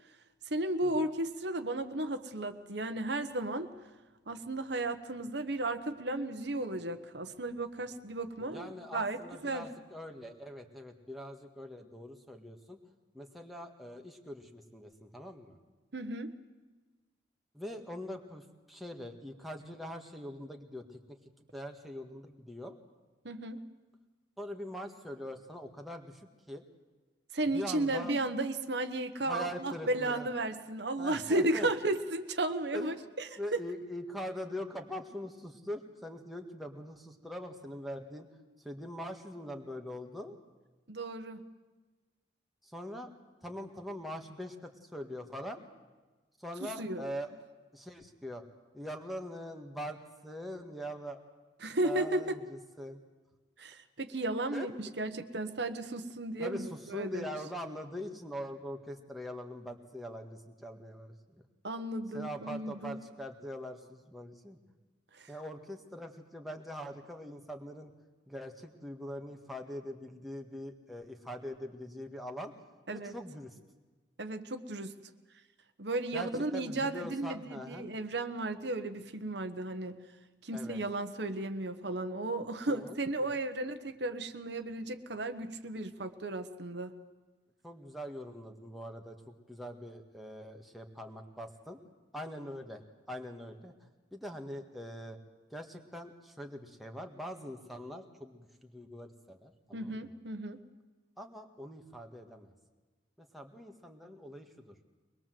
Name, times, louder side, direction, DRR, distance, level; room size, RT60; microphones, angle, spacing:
voice 1, 0.5-3.7 4.3-9.7 15.9-16.3 23.2-23.6 27.3-33.6 40.9-41.4 46.6-47.0 51.6-52.4 53.6-57.3 61.6-63.0 65.1-65.3 72.9-73.1 74.2-74.9 75.8-80.0 80.4-86.9 99.7-100.6, right 2 dB, 65° right, 8 dB, 1.3 m, -34 dB
voice 2, 8.4-12.8 13.1-15.6 17.5-21.2 21.5-22.8 24.4-26.6 27.5-28.1 29.2-30.3 31.0-31.7 32.7-33.1 33.4-38.3 38.6-40.4 42.6-43.1 43.4-45.6 46.4-47.3 47.7-48.4 48.7-51.2 51.8-53.0 54.5-54.7 55.0-55.1 56.4-61.4 62.1-64.6 65.3-67.9 68.3-72.5 72.9-73.6 76.1-77.9 80.5-80.8 82.7-83.0 87.6-91.8 92.1-92.8 93.1-95.2 95.5-100.0 101.2-102.5 103.2-104.7, equal, ahead, 2 dB, 1.7 m, -43 dB
23.5 x 21.0 x 7.8 m, 1.3 s
head